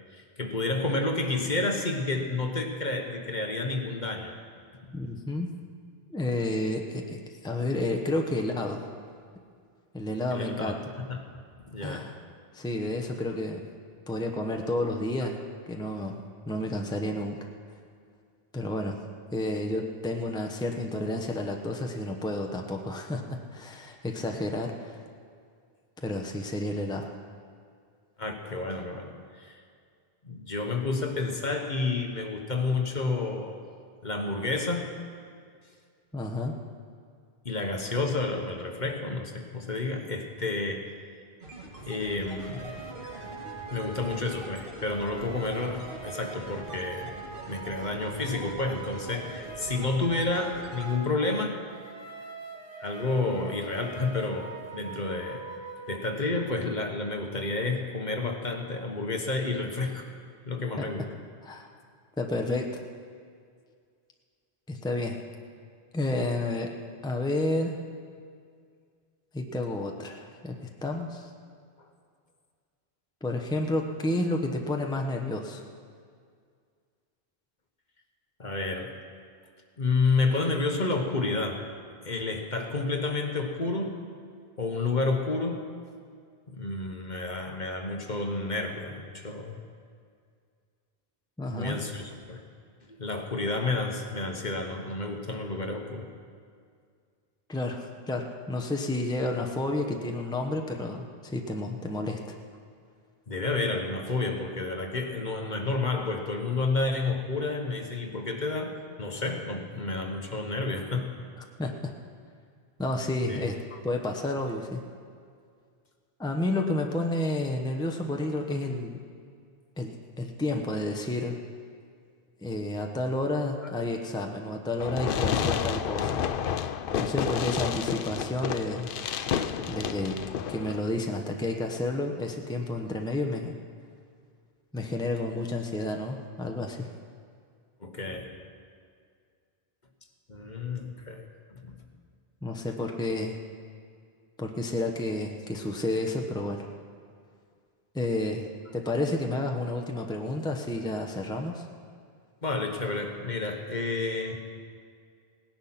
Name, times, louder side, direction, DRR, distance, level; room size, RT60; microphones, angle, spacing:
voice 1, 0.1-4.3 10.3-11.2 11.7-12.1 28.2-29.6 30.2-33.6 34.0-35.0 37.4-40.9 41.8-42.8 43.7-47.2 47.5-51.6 52.8-55.4 55.9-60.1 60.4-61.1 78.4-79.0 79.8-81.7 82.0-84.1 84.6-85.7 86.5-89.6 91.5-92.4 93.0-96.1 103.3-111.1 113.3-113.8 137.8-138.3 140.3-141.7 152.4-154.4, left 3 dB, 45° left, 3 dB, 1.3 m, -30 dB
voice 2, 4.9-5.5 6.1-8.9 9.9-10.8 11.8-12.1 12.5-13.6 14.1-17.5 18.5-19.0 19.3-25.0 26.0-27.1 36.1-36.6 60.8-60.9 61.4-61.7 62.2-62.8 64.7-65.2 65.9-66.7 67.0-67.8 69.3-70.6 70.8-71.3 73.2-75.6 91.4-91.8 97.5-102.4 111.6-111.9 112.8-113.6 113.8-114.8 116.2-119.0 119.8-121.4 122.4-126.3 127.0-128.9 129.7-130.2 130.5-133.6 134.7-136.9 142.4-143.4 144.4-146.7 147.9-148.5 148.7-151.7, left 1 dB, 5° left, 3 dB, 0.8 m, -31 dB
sound 1, 41.4-51.0, right 1 dB, 55° right, 1.9 m, -44 dB
sound 2, 42.3-56.0, right 5 dB, 25° right, 1.5 m, -43 dB
Fireworks, 124.8-130.8, left 8 dB, 65° left, 0.7 m, -30 dB
18.0 x 10.5 x 5.9 m, 2.2 s
omnidirectional pair, 1.1 m